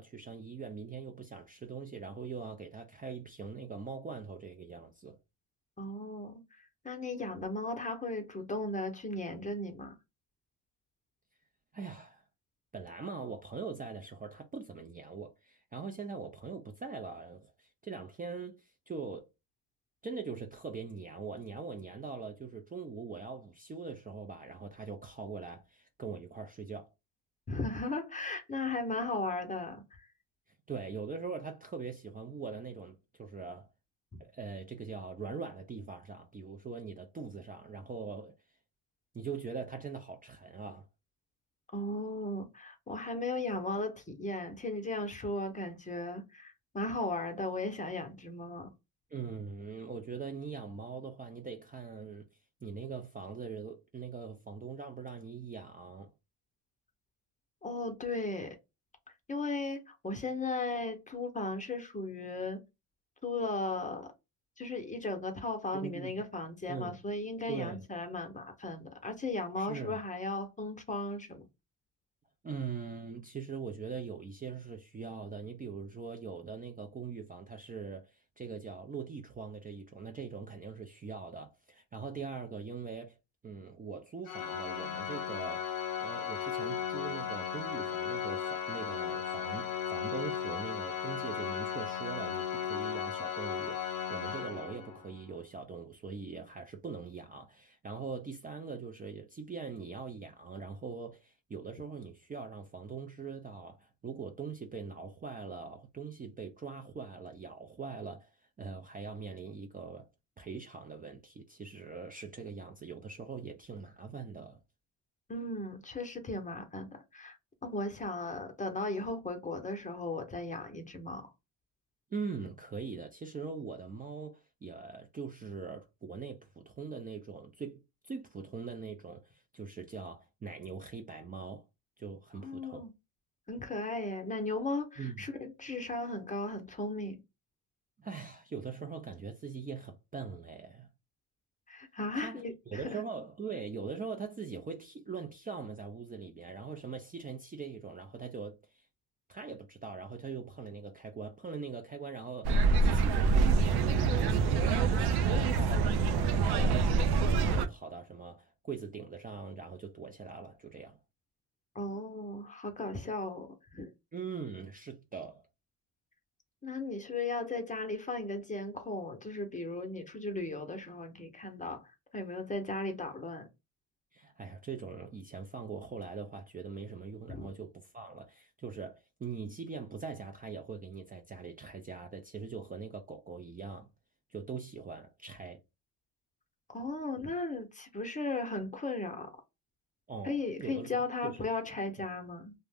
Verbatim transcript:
去上医院，明天又不想吃东西，然后又要给它开一瓶那个猫罐头，这个样子。哦，那你养的猫它会主动的去黏着你吗？哎呀，本来嘛，我朋友在的时候它不怎么黏我，然后现在我朋友不在了，这两天就真的就是特别黏我，黏我黏到了就是中午我要午休的时候吧，然后它就靠过来跟我一块儿睡觉。那还蛮好玩儿的。对，有的时候它特别喜欢卧的那种，就是呃，这个叫软软的地方上，比如说你的肚子上，然后你就觉得它真的好沉啊。哦，我还没有养猫的体验，听你这样说，感觉蛮好玩儿的，我也想养只猫。嗯，我觉得你养猫的话，你得看你那个房子那个房东让不让你养。哦，对，因为我现在租房是属于租了，就是一整个套房里面的一个房间嘛，嗯，所以应该养对，起来蛮麻烦的，而且养猫是不是是。还要封窗什么？嗯，其实我觉得有一些是需要的。你比如说，有的那个公寓房，它是这个叫落地窗的这一种，那这种肯定是需要的。然后第二个，因为嗯，我租房的，我们这个呃，我之前租那个公寓房，那个房那个房房东和那个中介就明确说了，你不可以养小动物，我们这个楼也不可以有小动物，所以还是不能养。然后第三个就是，即便你要养，然后有的时候你需要让房东知道，如果东西被挠坏了，东西被抓坏了、咬坏了，呃，还要面临一个赔偿的问题。其实是这个样子，有的时候也挺麻烦的。嗯，确实挺麻烦的。那我想等到以后回国的时候，我再养一只猫。嗯，可以的。其实我的猫也就是国内普通的那种最最普通的那种，就是叫奶牛黑白猫，就很普哦，通。很可爱耶。奶牛猫是嗯。不是智商很高，很聪明哎呀，有的时候感觉自己也很笨哎。啊？它你有的时候对，有的时候它自己会跳乱跳嘛，在屋子里边，然后什么吸尘器这一种，然后它就它也不知道，然后它又碰了那个开关，碰了那个开关，然后自己就会然后就跑到什么柜子顶子上，然后就躲起来了，就这样。哦，好搞笑哦。嗯，是的。那你是不是要在家里放一个监控？就是比如你出去旅游的时候，你可以看到它有没有在家里捣乱。哎呀，这种以前放过，后来的话觉得没什么用，然后就不放了。就是你即便不在家，它也会给你在家里拆家的。其实就和那个狗狗一样，就都喜欢拆。哦，那岂不是很困扰？可哦，以可以有的时候教它不确实要拆家吗？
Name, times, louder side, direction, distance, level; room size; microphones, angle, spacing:
voice 1, 0.0-5.2 11.7-12.2 12.7-19.3 20.0-26.9 30.7-33.7 34.2-38.3 39.1-40.9 49.1-52.3 52.6-56.1 65.7-66.2 66.7-67.0 67.5-67.9 69.6-70.0 72.4-83.2 83.4-85.7 86.0-110.1 110.4-114.6 122.1-131.6 132.0-132.9 135.0-135.3 138.0-140.9 142.1-148.9 149.3-157.0 157.3-161.0 164.1-165.4 174.1-183.9 184.3-185.6 190.1-191.8, right 5 dB, 25° right, 0.4 m, -42 dB
voice 2, 5.8-9.9 27.5-30.1 41.7-48.7 57.6-58.6 59.3-62.6 63.2-64.1 64.6-71.4 115.3-117.4 117.6-121.3 132.4-132.9 133.5-137.2 141.7-143.0 161.7-163.9 166.6-171.8 172.1-173.5 177.3-177.5 186.7-189.3 190.2-192.5, left 2 dB, 20° left, 0.7 m, -36 dB
Organ, 84.3-95.1, left 8 dB, 60° left, 0.8 m, -36 dB
sound 1, 152.4-157.7, right 4 dB, 80° right, 0.5 m, -26 dB
2.4 x 2.1 x 3.4 m
cardioid pair, 95°, 39 cm